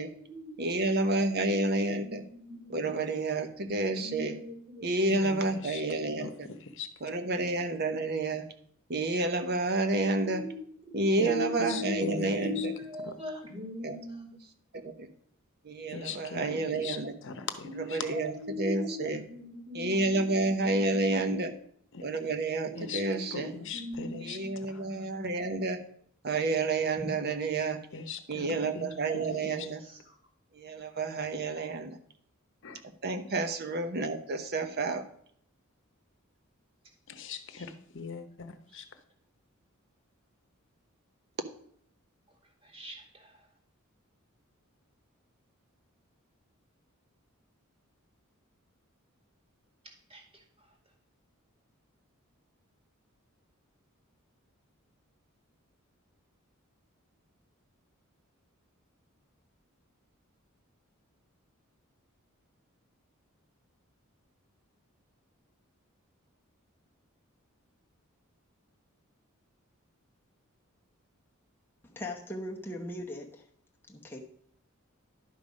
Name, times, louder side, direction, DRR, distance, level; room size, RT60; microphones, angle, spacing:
voice 1, 0.0-1.0 2.0-3.2 3.5-3.6 3.9-5.1 10.2-10.6 10.9-14.4 17.6-21.3 22.7-24.5 24.8-25.5 29.8-30.0 42.6-43.3 50.1-50.4, left 1 dB, 25° right, 1 dB, 2.2 m, -41 dB
voice 2, 0.6-2.2 2.7-4.4 4.8-6.5 7.0-8.5 8.9-10.5 10.9-12.7 13.8-14.0 14.7-15.1 15.6-17.1 17.9-19.2 19.7-21.5 22.0-23.5 24.2-25.8 26.2-27.8 28.3-29.8 30.5-32.0 33.0-35.0, right 2 dB, 50° right, 8 dB, 1.0 m, -30 dB
voice 3, 5.1-5.8 6.2-6.9 11.2-12.7 13.0-13.1 15.9-18.1 21.9-22.1 22.7-23.1 23.3-24.9 27.9-29.7 32.6-32.8 37.1-38.9, left 5 dB, 60° left, 9 dB, 0.9 m, -40 dB
voice 4, 71.8-73.4 73.9-74.2, left 1 dB, 10° left, -2 dB, 0.9 m, -39 dB
11.0 x 5.4 x 5.2 m, 0.63 s
head